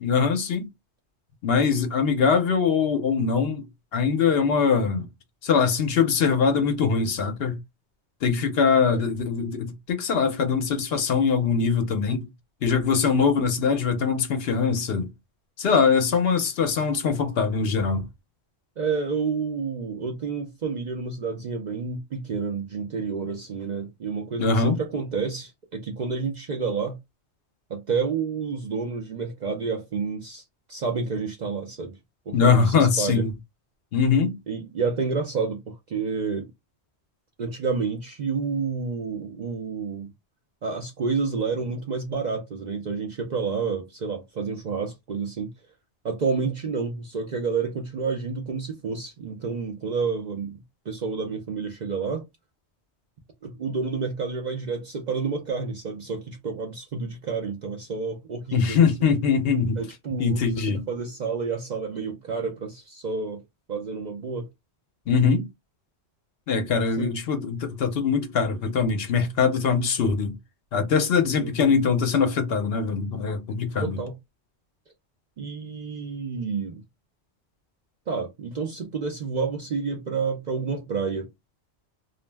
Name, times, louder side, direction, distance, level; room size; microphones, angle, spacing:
voice 1, 0.0-0.6 1.4-3.6 3.9-5.0 5.4-7.6 8.2-12.3 12.6-15.1 15.6-18.0 24.4-24.8 32.3-33.3 33.9-34.3 58.5-59.8 60.2-60.8 65.1-65.5 66.5-70.3 70.7-74.0, left 5 dB, 65° left, 0.8 m, -22 dB
voice 2, 18.8-27.0 27.7-30.4 30.7-32.0 32.3-33.2 34.5-36.5 37.4-40.1 40.6-45.5 46.0-50.6 50.9-52.3 53.4-59.1 59.8-63.4 63.7-64.5 67.0-67.1 71.4-71.6 73.8-74.1 75.4-76.8 78.1-81.3, right 5 dB, 55° right, 0.5 m, -29 dB
2.4 x 2.0 x 3.2 m
omnidirectional pair, 1.1 m